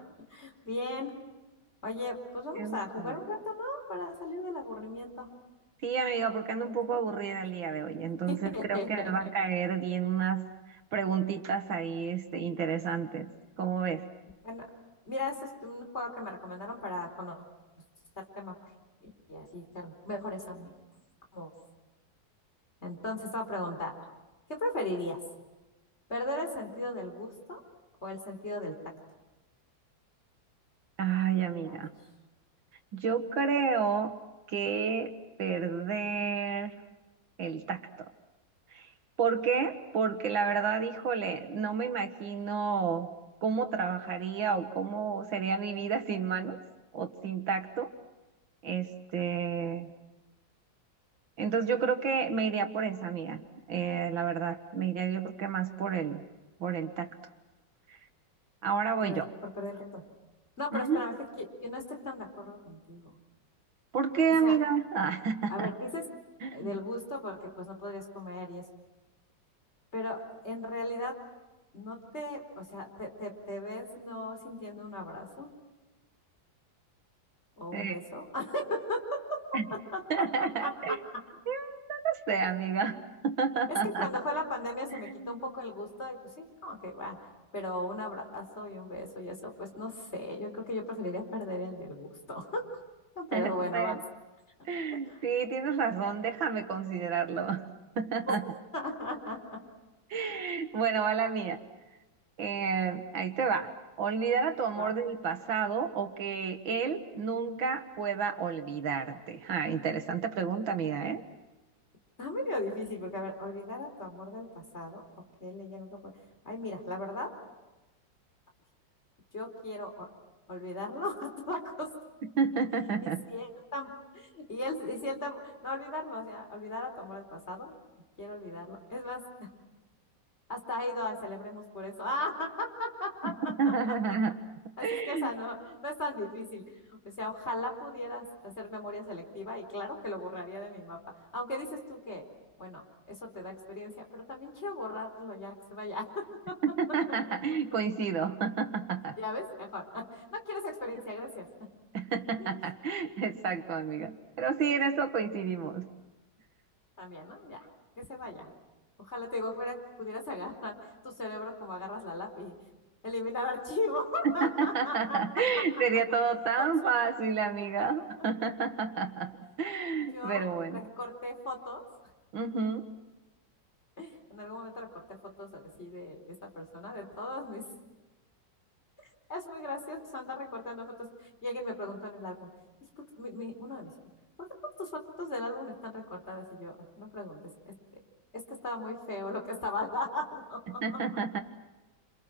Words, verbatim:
Bien. Oye, pues Qué vamos a jugar un bueno. rato, ¿no? Para salir del aburrimiento. Sí, amiga, porque ando un poco aburrida el día de hoy, entonces creo que me va a caer bien unas preguntitas ahí, este, interesantes. ¿Cómo ves? Bueno, mira, ese es un juego que me recomendaron para conocerte mejor y así ser mejores amigos. Como- Entonces, te voy a preguntar, ¿qué preferirías? ¿Perder el sentido del gusto o el sentido del tacto? Ay, amiga, yo creo que perder el tacto. ¿Por qué? Porque la verdad, híjole, no me imagino cómo trabajaría o cómo sería mi vida sin manos o sin tacto. Este, entonces yo creo que me iría por esa, amiga. Eh, la verdad, me iría yo creo que más por el, por el tacto. Ahora voy yo. Por, por perder el tacto. No, pero espera, Ujú. que, que no estoy tan de acuerdo contigo. ¿Por qué, O amiga? sea, a ver, dices del gusto porque pues no podrías comer y eso. Pero en realidad no te, o sea, te, te, te ves no sintiendo un abrazo o un Eh, beso. no sé, amiga. Es que cuando fue la pandemia se me quitó un poco el gusto y pues sí, como que va, pero un abrazo y un beso y eso, pues no sé, yo creo que yo preferiría perder el del gusto. Pero bueno, vas. Bueno, sí, tienes razón, déjame considerarlo. Bueno, va la mía. Eh, ahí te va. Olvidar a tu amor del Va. pasado o que él nunca pueda olvidarte. Ah, interesante pregunta, amiga, ¿eh? Está medio difícil porque, a ver, olvidar a tu amor del pasado o que él ella nunca puede. Ay, mira, la verdad, yo quiero o- olvidarlo a toda costa. Y si él tam- y él, y si él tam- no olvidarlo, o sea, olvidar a tu amor del pasado, quiero olvidarlo. Es más, hasta ha ido a celebremos por eso. Así es que esa no, no es tan difícil. O sea, ojalá pudieras hacer memoria selectiva y claro que lo borraría de mi mapa. Aunque dices tú que, bueno, eso te da experiencia, pero también quiero borrarlo ya, que se vaya. Coincido. Ya ves, mejor. No quieres experiencia, gracias. Exacto, amiga. Pero sí, en eso coincidimos. También, ¿no? Ya, que se vaya. Ojalá te digo, fuera- pudieras agarrar tu cerebro como agarras la lápiz. Eliminar archivo. Sería todo tan fácil, amiga. Pero Yo bueno. recorté fotos. Ujú. En algún momento recorté fotos así de esta persona, de todos mis. Es muy gracioso andar recortando fotos. Y alguien me preguntó en el álbum, "¿Y por qué- mi- mi- uno de mis hijos, ¿por qué todas tus fotos del álbum están recortadas?" Y yo, no preguntes, este, es que estaba muy feo lo que estaba dando.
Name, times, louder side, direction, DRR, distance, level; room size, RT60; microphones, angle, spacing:
voice 1, 0.3-1.1 1.8-5.3 6.6-7.0 8.3-9.1 14.4-14.7 15.1-17.5 18.2-18.6 19.0-20.7 21.3-21.5 22.8-23.9 24.5-25.2 26.1-27.6 28.0-28.7 31.6-31.9 59.0-60.0 60.6-63.2 64.4-64.6 65.5-66.0 66.5-68.6 69.9-71.1 71.7-75.5 77.6-79.0 79.9-80.3 80.6-80.7 83.8-87.2 87.5-92.6 93.2-94.0 95.1-95.2 98.3-98.4 98.7-99.4 104.8-104.9 112.2-115.0 115.4-116.1 116.4-117.3 119.3-120.1 120.5-121.9 123.0-127.7 128.2-129.5 130.5-133.9 134.8-141.0 141.3-142.2 142.6-146.5 149.2-151.5 152.4-152.6 157.0-157.7 158.0-158.5 159.0-160.8 161.0-162.5 163.0-165.2 166.6-167.0 167.2-167.3 170.1-170.4 170.7-171.8 174.0-177.6 179.3-182.5 183.2-183.9 184.8-184.9 185.2-187.4 187.6-187.7 188.3-190.6, left 1 dB, 35° left, 3 dB, 4.6 m, -37 dB
voice 2, 2.5-3.2 5.8-13.3 13.6-14.0 31.0-31.9 32.9-34.2 34.5-36.7 37.4-37.9 38.7-38.9 39.2-43.1 43.4-46.6 46.9-47.9 48.6-49.9 51.4-53.4 53.7-56.2 56.6-57.1 57.9-58.0 58.6-59.2 60.7-61.1 63.9-65.7 66.4-66.8 77.7-78.0 79.5-79.7 80.1-81.0 81.5-84.1 84.9-85.4 93.3-94.0 94.7-98.4 100.1-101.6 102.4-111.2 122.4-123.2 133.2-134.4 134.8-135.3 146.6-149.2 151.9-155.9 164.2-170.9 172.3-172.9 190.8-191.4, right 6 dB, 85° right, 7 dB, 2.4 m, -30 dB
29.5 x 28.0 x 6.2 m, 1.1 s
omnidirectional pair, 2.1 m